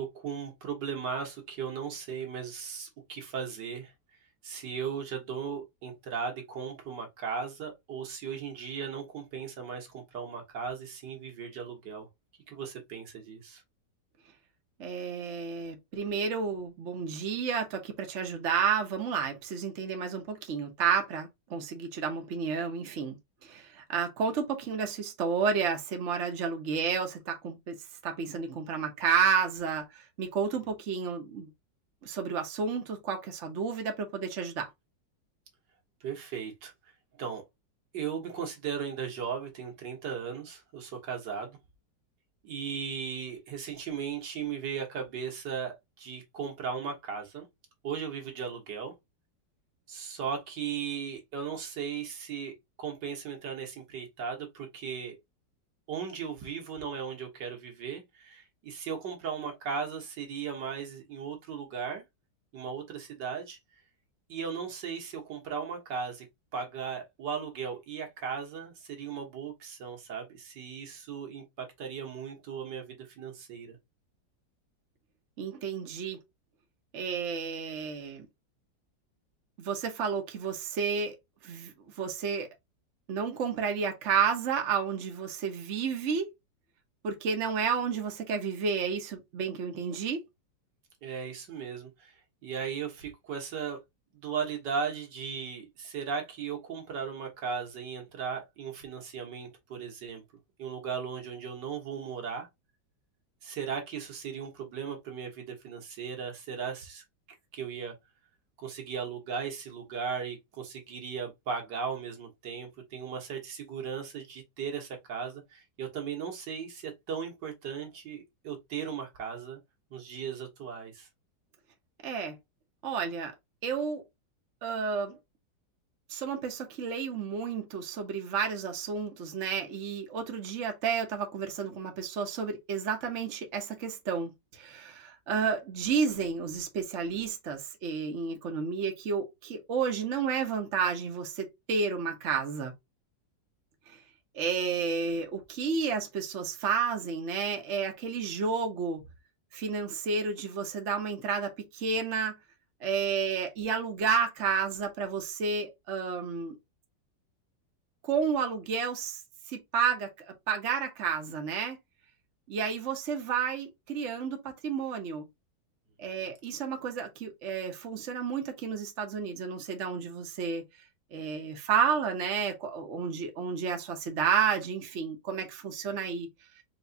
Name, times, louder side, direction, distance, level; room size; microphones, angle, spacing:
voice 1, 0.0-3.9 4.4-12.1 12.5-13.6 36.0-36.7 37.2-37.4 37.9-41.6 42.4-47.5 47.8-48.9 49.9-55.2 55.9-62.0 62.5-63.6 64.3-66.3 66.5-73.8 91.0-93.8 94.1-100.2 100.6-102.5 103.4-107.0 107.5-107.9 108.6-119.6 119.9-121.1 166.3-166.4, right 6 dB, 70° right, 1.8 m, -37 dB
voice 2, 14.8-23.2 23.4-27.8 28.0-31.5 32.0-34.7 75.4-76.2 76.9-78.3 79.6-81.1 81.4-82.5 83.1-86.3 87.0-90.2 122.0-122.4 122.8-123.3 123.6-124.0 124.6-125.2 126.1-142.7 143.9-144.0 144.3-149.0 149.5-152.3 152.8-156.6 158.0-159.2 159.5-161.8 162.5-165.3 166.0-170.6 171.1-176.3, right 6 dB, 50° right, 1.1 m, -31 dB
4.7 x 3.0 x 2.7 m
omnidirectional pair, 2.0 m